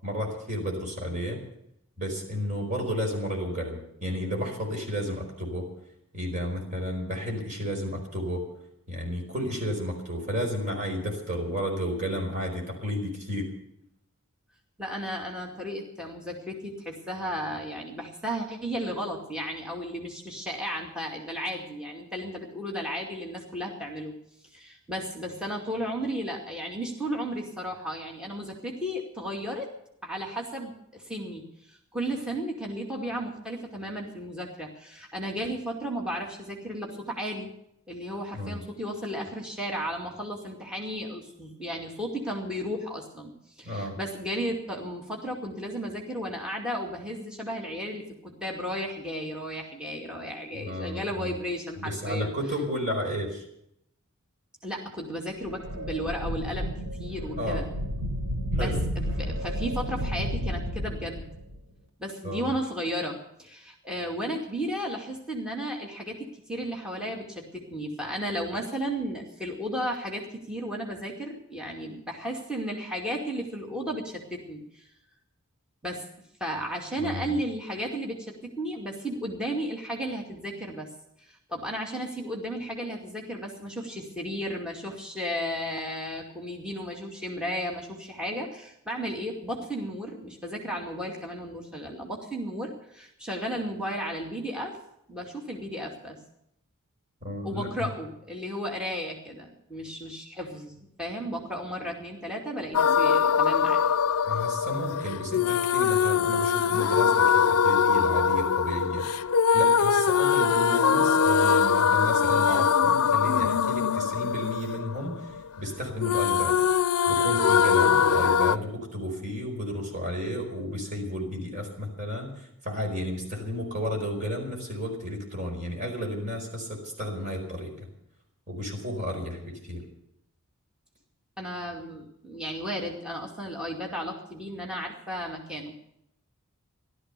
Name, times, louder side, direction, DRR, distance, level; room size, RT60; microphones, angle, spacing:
voice 1, 0.0-1.4 2.0-5.7 6.1-8.5 8.9-13.5 38.3-38.6 43.6-44.0 50.5-51.4 51.8-53.4 57.4-57.6 58.5-58.8 62.2-62.5 77.0-77.4 97.2-97.9 104.2-109.1 109.5-116.6 117.1-127.9 128.5-129.8, equal, 35° right, 1 dB, 4.7 m, -32 dB
voice 2, 14.8-24.1 24.5-29.7 30.0-31.4 31.7-37.5 37.9-43.3 43.6-52.3 54.6-56.7 57.0-57.7 58.5-58.7 59.2-61.2 62.0-66.2 66.5-74.9 75.8-76.0 76.4-80.9 81.3-94.7 95.1-96.2 97.4-103.8 131.4-135.7, equal, 5° right, -1 dB, 2.3 m, -34 dB
Eerie Ambience, 55.4-61.6, equal, 65° right, 3.6 m, -32 dB
sound 1, 102.7-115.7 116.0-118.6, left 7 dB, 85° left, 0.5 m, -22 dB
15.5 x 13.0 x 6.8 m, 0.76 s
head